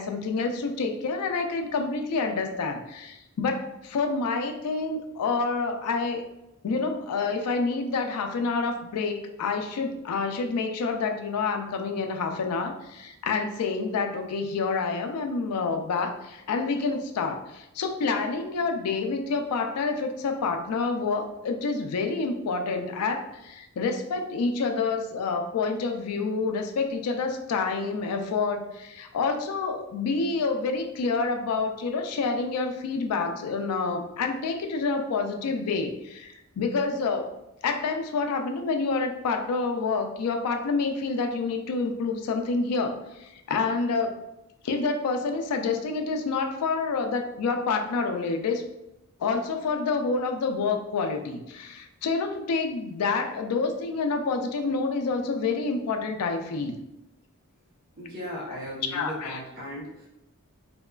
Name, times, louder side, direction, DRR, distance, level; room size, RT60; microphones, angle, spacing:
voice 1, 0.0-6.2 6.6-37.3 37.6-44.1 44.6-48.6 49.2-56.8 58.9-59.4, left 4 dB, 90° left, 5 dB, 0.4 m, -28 dB
voice 2, 57.9-60.1, equal, 45° right, -4 dB, 0.8 m, -37 dB
2.8 x 2.3 x 2.3 m, 0.89 s
head